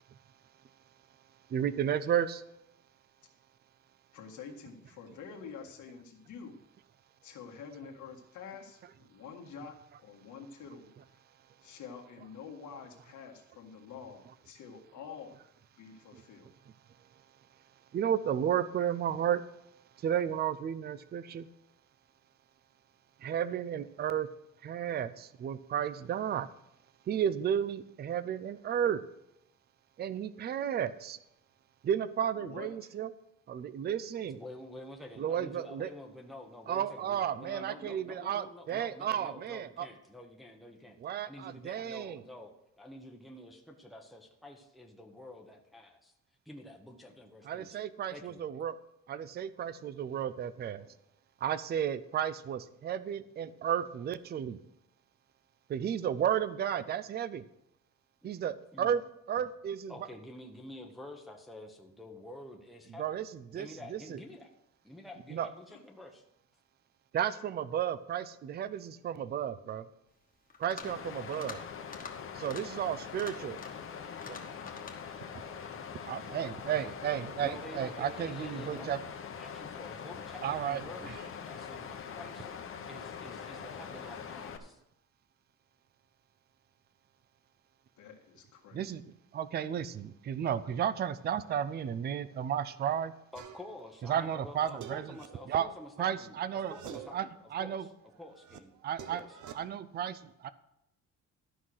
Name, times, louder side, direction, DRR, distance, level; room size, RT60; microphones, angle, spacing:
voice 1, 1.5-2.4 17.9-19.4 20.0-21.5 23.2-24.3 24.6-26.5 27.1-29.0 30.0-31.2 31.8-33.1 33.5-34.4 35.2-35.9 36.7-39.9 41.0-42.2 47.5-48.8 49.1-50.9 51.4-54.6 55.7-57.4 58.2-59.0 59.3-59.9 63.0-64.2 65.3-65.5 67.1-69.9 70.6-71.6 72.3-73.6 74.3-74.4 76.1-79.0 80.4-80.8 81.1-81.2 88.7-89.0 89.3-93.1 94.1-95.1 95.5-95.7 96.0-96.7 97.1-97.9 98.8-99.2 99.5-100.5, right 9 dB, 35° right, 15 dB, 0.4 m, -33 dB
voice 2, 4.1-6.6 7.2-11.2 11.6-15.3 15.8-16.5 32.3-32.9 65.7-65.8 88.0-89.0, left 6 dB, 85° left, 1 dB, 1.9 m, -48 dB
voice 3, 34.3-41.0 41.2-46.1 46.5-47.8 48.1-48.4 58.2-58.3 58.7-59.0 59.4-59.5 59.9-63.0 63.5-64.5 64.8-66.2 77.4-79.1 79.3-82.6 82.8-84.8 93.3-96.4 96.7-97.9 98.2-98.7 99.1-99.4, left 1 dB, ahead, 1 dB, 0.9 m, -49 dB
sound 1, 70.5-71.0 71.3-71.6 71.9-72.1 72.4-72.6 73.1-73.9 74.2-75.0, left 5 dB, 30° left, 1.3 m, -46 dB
Water, 70.8-84.6, left 7 dB, 45° left, 1.0 m, -43 dB
sound 2, 93.3-93.9 94.3-96.2 96.5-97.3 97.7-99.5, right 9 dB, 80° right, 0.9 m, -49 dB
13.0 x 5.6 x 6.3 m, 0.82 s
cardioid pair, 170°, 29 cm